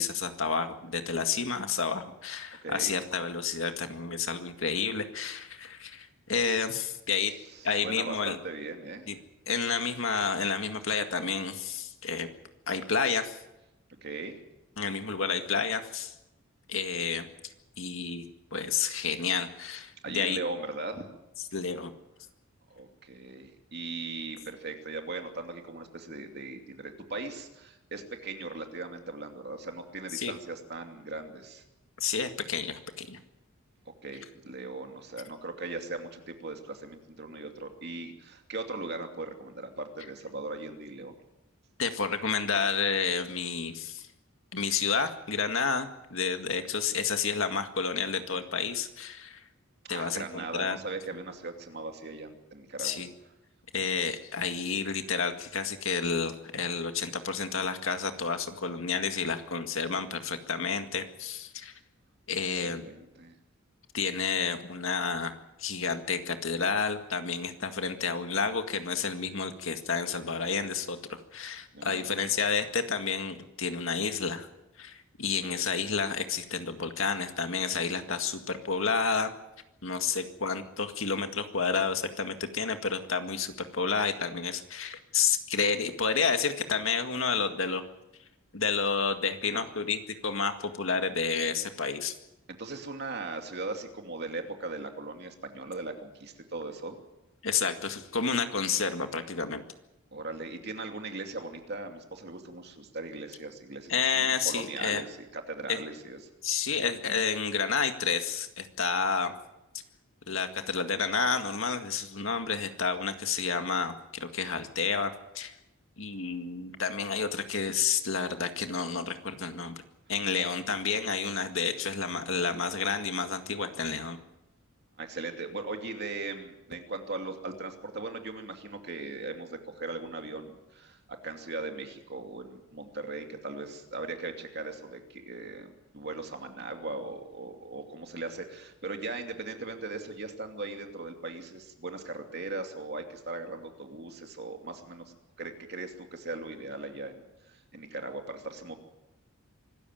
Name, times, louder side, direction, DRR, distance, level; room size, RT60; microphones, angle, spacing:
voice 1, 0.0-7.3 7.6-8.4 9.1-9.2 9.5-12.3 12.7-13.4 14.8-16.1 16.7-20.4 21.5-21.9 30.1-30.3 32.0-33.2 41.8-44.1 44.5-49.4 49.9-50.8 52.8-53.1 53.7-61.7 62.3-62.8 63.9-74.5 74.8-79.3 79.8-87.8 88.5-92.1 97.4-99.6 103.9-105.0 105.7-105.8 106.4-109.3 110.3-115.5 116.0-119.8 120.1-124.2, left 5 dB, 70° left, 7 dB, 2.0 m, -30 dB
voice 2, 2.6-2.9 7.8-9.1 14.0-14.4 20.0-21.1 22.7-31.6 34.0-41.1 49.9-53.0 62.5-63.4 71.7-72.3 75.5-75.7 89.4-89.7 92.5-97.0 100.1-106.2 125.0-148.7, right 3 dB, 50° right, 4 dB, 2.7 m, -39 dB
25.0 x 13.5 x 9.3 m, 0.94 s
head